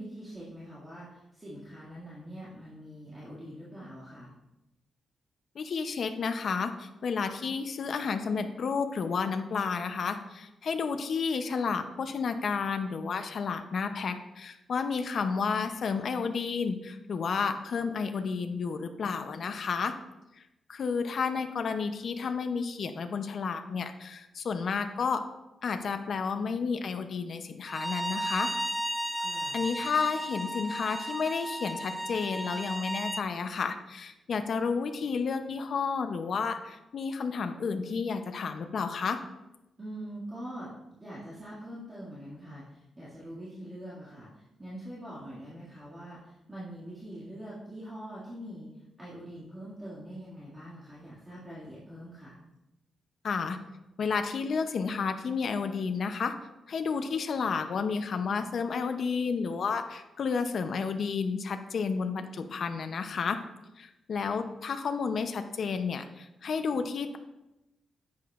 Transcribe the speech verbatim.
วิธีเช็คไหมคะว่าสินค้านั้นๆเนี่ยมันมีไอโอดีนหรือเปล่าอะค่ะวิธีเช็คนะคะเวลาที่ซื้ออาหารสำเร็จรูปหรือว่าน้ำปลานะคะให้ดูที่ฉลากโภชนาการหรือว่าฉลากหน้าแพ็คว่ามีคำว่าเสริมไอโอดีนหรือว่าเพิ่มไอโอดีนอยู่หรือเปล่าอะนะคะคือถ้าในกรณีที่ถ้าไม่มีเขียนไว้บนฉลากเนี่ยส่วนมากก็อาจจะแปลว่าไม่มีไอโอดีนในสินค้านั้นนะคะ อันค่ะนี้ถ้าเห็นสินค้าที่ไม่ได้เขียนชัดเจนแล้วยังไม่แน่ใจอะค่ะอยากจะรู้วิธีเลือกยี่ห้อหรือว่ามีคำถามอื่นที่อยากจะถามหรือเปล่าคะ อืมก็อยากจะทราบเพิ่มเติมเหมือนกันค่ะอยากจะรู้วิธีเลือกอะค่ะงั้นช่วยบอกหน่อยได้ไหมคะว่ามันมีวิธีเลือกยี่ห้อที่มีไอโอดีนเพิ่มเติมเนี่ยยังไงบ้างอะคะอยากทราบรายละเอียดเพิ่มค่ะค่ะเวลาที่เลือกสินค้าที่มีไอโอดีนนะคะให้ดูที่ฉลากว่ามีคำว่าเสริมไอโอดีนหรือว่าเกลือเสริมไอโอดีนชัดเจนบนบรรจุภัณฑ์นะนะคะแล้วถ้าข้อมูลไม่ชัดเจนเนี่ยให้ดูที่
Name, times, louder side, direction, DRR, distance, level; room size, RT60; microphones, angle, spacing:
voice 1, 0.0-4.3 29.1-29.6 39.8-40.7 41.0-48.7 49.0-52.4, right 1 dB, 20° right, -9 dB, 2.0 m, -44 dB
voice 2, 5.6-19.9 20.4-20.5 20.7-25.3 25.6-28.5 29.5-39.2 53.2-53.6 54.0-56.3 56.7-63.4 63.8-67.2, left 5 dB, 55° left, 8 dB, 0.6 m, -31 dB
Bowed string instrument, 27.7-33.2, right 1 dB, 5° right, 0.4 m, -34 dB
10.5 x 8.1 x 2.4 m, 0.95 s
wide cardioid pair, 145°, 0 cm